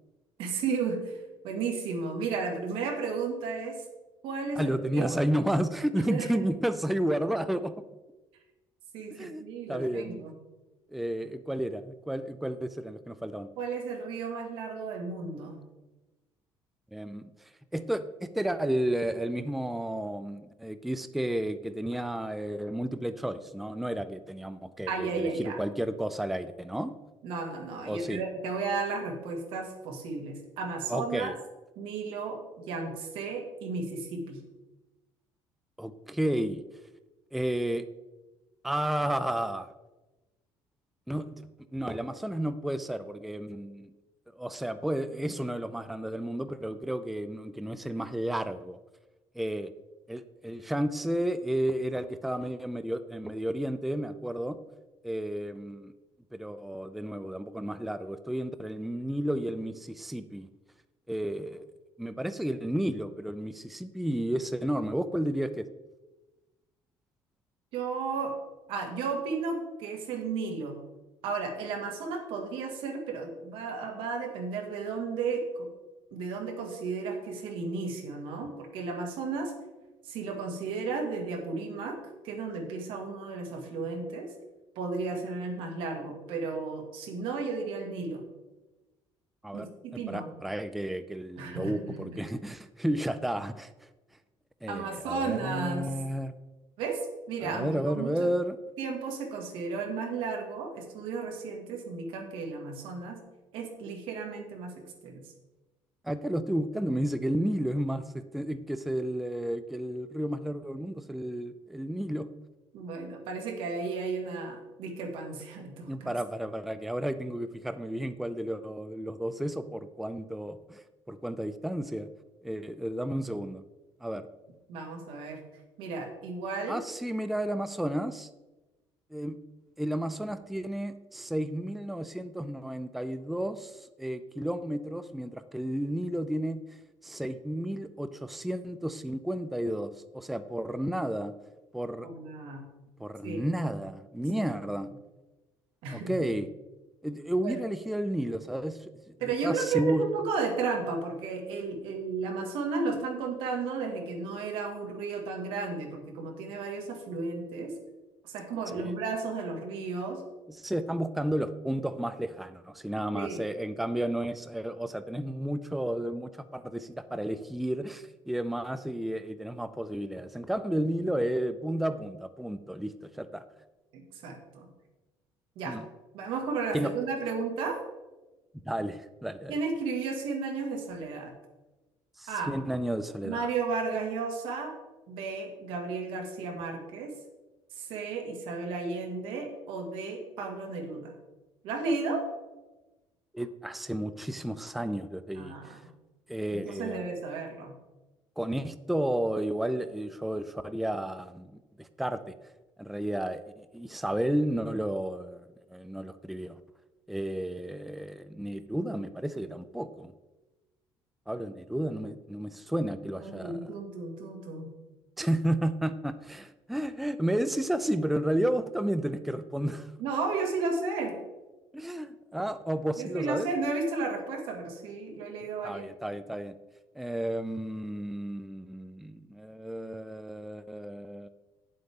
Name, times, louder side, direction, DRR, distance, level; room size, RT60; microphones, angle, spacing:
voice 1, 0.4-1.1 1.4-3.8 4.2-5.2 5.9-6.5 8.9-10.3 13.6-15.6 24.9-25.6 27.2-31.3 31.8-34.4 67.7-68.3 68.7-70.8 71.2-75.7 76.1-79.5 80.0-82.0 82.2-84.3 84.8-88.2 89.5-90.3 91.4-92.1 94.7-95.9 96.8-98.3 98.8-103.2 103.5-104.7 105.0-105.2 112.7-116.1 124.7-125.4 125.8-126.8 142.0-142.7 143.2-143.4 144.3-144.5 145.8-146.1 147.4-147.6 149.2-157.7 158.2-160.2 163.1-163.4 173.9-174.7 175.6-175.8 176.1-177.8 179.5-181.3 182.3-182.6 183.2-184.7 185.1-187.1 187.7-191.2 191.6-192.3 195.3-195.9 196.5-197.7 213.2-214.7 220.0-221.2 223.0-225.9, right 4 dB, 80° right, 2 dB, 2.0 m, -34 dB
voice 2, 4.6-7.7 9.1-10.2 10.9-13.5 16.9-17.2 17.7-26.9 27.9-28.2 30.9-31.3 35.8-36.6 37.3-37.8 38.6-39.7 41.1-41.3 41.7-43.9 44.4-48.8 49.4-49.7 50.1-54.6 55.0-55.9 56.3-60.5 61.1-61.7 62.0-65.7 89.4-89.7 89.9-93.7 94.6-96.3 97.4-98.6 106.0-112.3 115.9-120.8 121.1-122.1 122.4-123.6 124.0-124.3 126.7-128.3 129.1-129.4 129.8-136.6 137.0-141.3 141.7-142.1 143.0-144.9 145.9-146.5 147.0-148.8 149.2-150.0 158.7-158.9 160.6-173.4 175.7-175.9 176.7-176.9 178.7-179.6 182.2-183.4 193.3-195.8 196.3-197.0 198.4-202.3 202.8-206.6 207.1-210.1 211.3-213.7 215.2-219.9 221.7-223.5 225.6-226.5 227.0-231.3, right 1 dB, ahead, 11 dB, 0.4 m, -32 dB
10.0 x 7.7 x 3.6 m, 1.1 s
cardioid pair, 120°, 9 cm